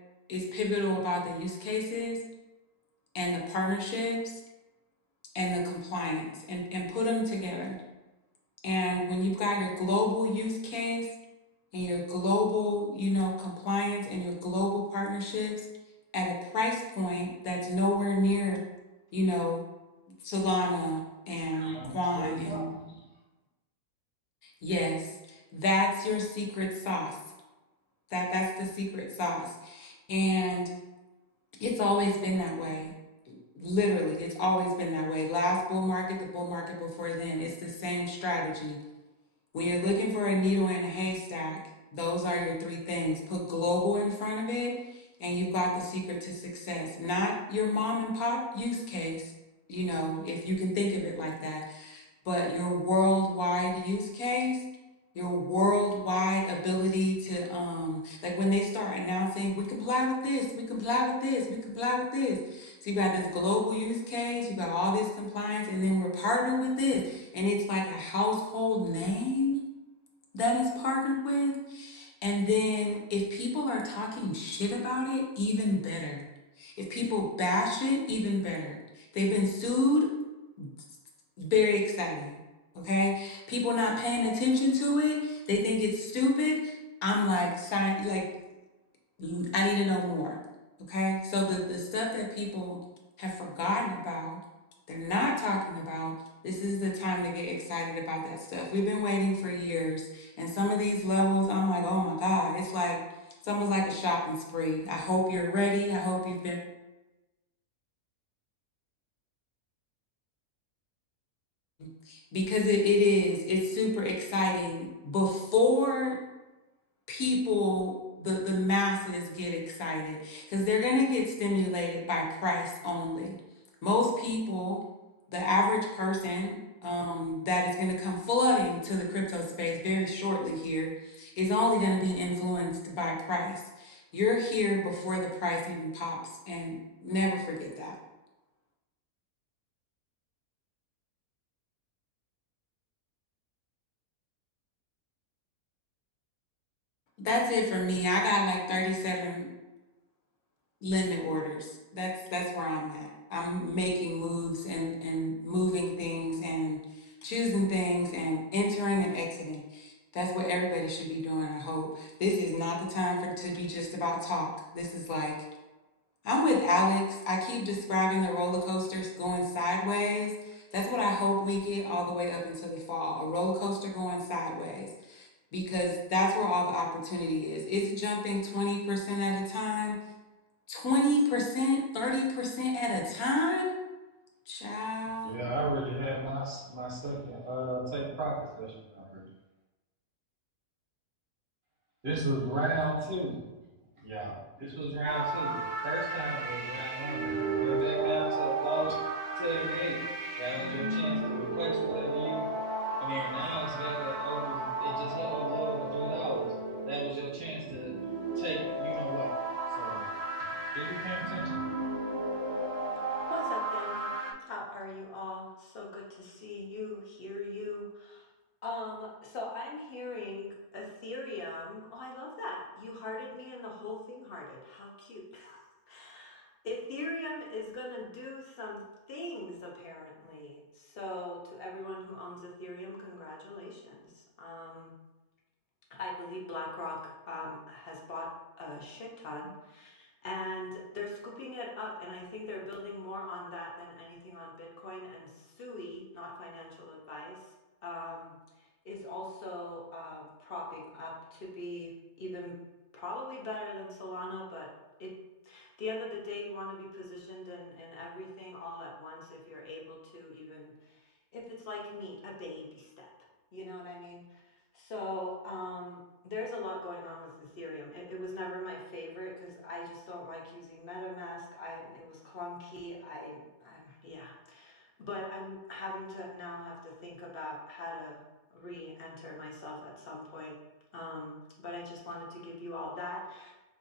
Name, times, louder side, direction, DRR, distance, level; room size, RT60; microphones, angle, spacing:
voice 1, 0.3-2.2 3.1-4.2 5.3-7.8 8.6-11.1 11.7-15.5 16.1-18.6 19.1-19.6 20.2-22.7 24.4-27.2 28.1-30.7 31.6-32.9 33.3-38.8 39.5-41.6 41.9-49.3 49.7-54.6 55.1-69.6 70.3-76.2 76.6-80.1 80.6-80.7 81.4-82.4 82.7-88.2 89.2-90.4 90.9-92.8 93.2-94.4 94.9-96.1 96.4-103.0 103.4-106.6 111.8-116.2 117.1-123.4 123.8-124.8 125.3-136.2 136.5-137.9 147.2-149.5 150.8-156.8 157.2-165.3 166.2-180.0 180.7-183.7 184.5-185.4, left 2 dB, 75° left, 0 dB, 1.2 m, -29 dB
voice 2, 21.5-23.0 185.2-189.2 192.0-193.4 194.0-199.0 199.4-200.0 200.4-202.4 203.0-206.5 206.8-207.9 208.3-209.3 209.7-210.1 210.4-211.6, right 2 dB, 45° right, -5 dB, 1.3 m, -35 dB
sound 1, 195.0-214.3, right 2 dB, 65° right, 0.7 m, -34 dB
voice 3, 213.3-214.1 214.4-218.3 218.6-228.8 229.1-234.9 235.9-238.3 238.6-247.5 247.8-252.6 252.9-254.7 255.0-255.2 255.4-278.2 278.5-280.6 280.9-283.6, left 2 dB, 50° left, -1 dB, 0.7 m, -41 dB
4.8 x 2.5 x 2.6 m, 1.1 s
omnidirectional pair, 1.6 m